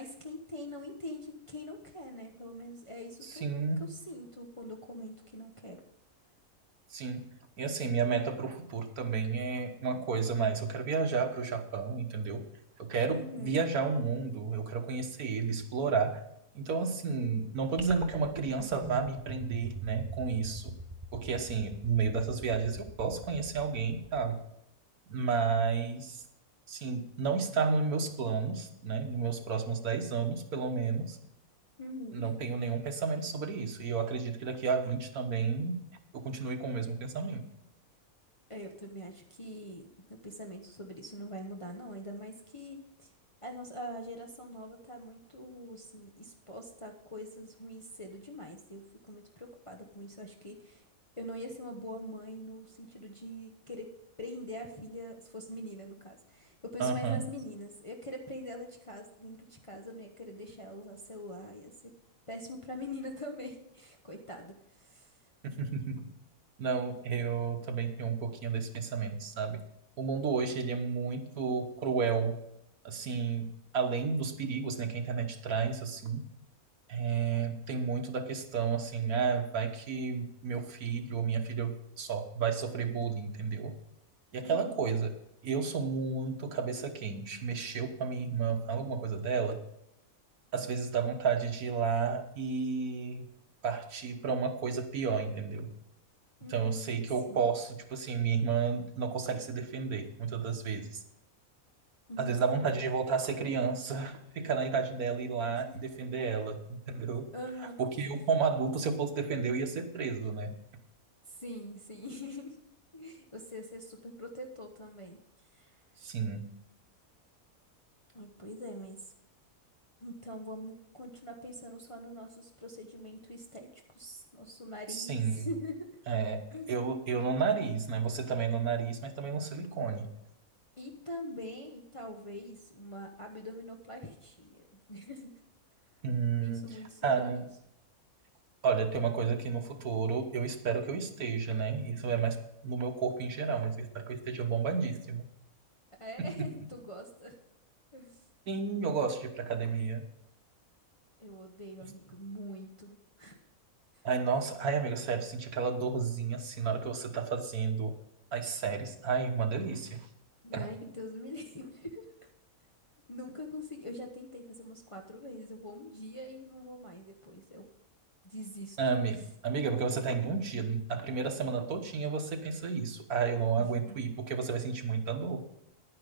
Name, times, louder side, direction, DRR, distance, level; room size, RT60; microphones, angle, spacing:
voice 1, 0.0-3.4 3.8-5.8 13.1-13.6 31.8-32.3 38.5-43.1 43.4-50.8 51.2-53.9 54.2-61.9 62.3-65.2 84.4-84.8 96.4-97.0 97.3-97.4 102.1-102.5 105.5-105.6 107.3-107.8 111.2-112.6 112.9-115.2 115.5-115.7 118.1-119.1 120.0-125.9 126.5-126.8 130.8-134.6 134.9-135.3 136.4-137.4 146.0-147.4 147.9-148.2 151.2-153.4 160.4-162.1 163.1-167.7 168.2-168.8 173.6-174.0, equal, 25° left, 1 dB, 1.0 m, -44 dB
voice 2, 3.2-3.9 6.9-7.3 7.6-12.5 12.8-16.2 16.6-20.8 21.1-24.4 25.1-26.2 26.7-31.2 32.1-35.8 36.1-37.4 56.8-57.2 65.6-66.1 66.6-69.6 70.0-72.4 72.8-76.3 76.9-83.7 84.3-85.2 85.4-89.6 90.5-93.3 93.6-95.7 96.5-101.0 102.2-107.3 107.8-110.6 116.0-116.5 124.9-125.5 126.1-130.1 136.0-136.6 137.0-137.5 138.6-145.3 146.2-146.5 148.5-150.1 154.0-158.0 158.3-160.1 160.5-160.7 168.8-175.5, right 5 dB, 80° right, 5 dB, 1.7 m, -32 dB
sound 1, 17.8-24.3, right 3 dB, 20° right, 1.1 m, -43 dB
10.5 x 9.6 x 5.2 m, 0.81 s
omnidirectional pair, 1.5 m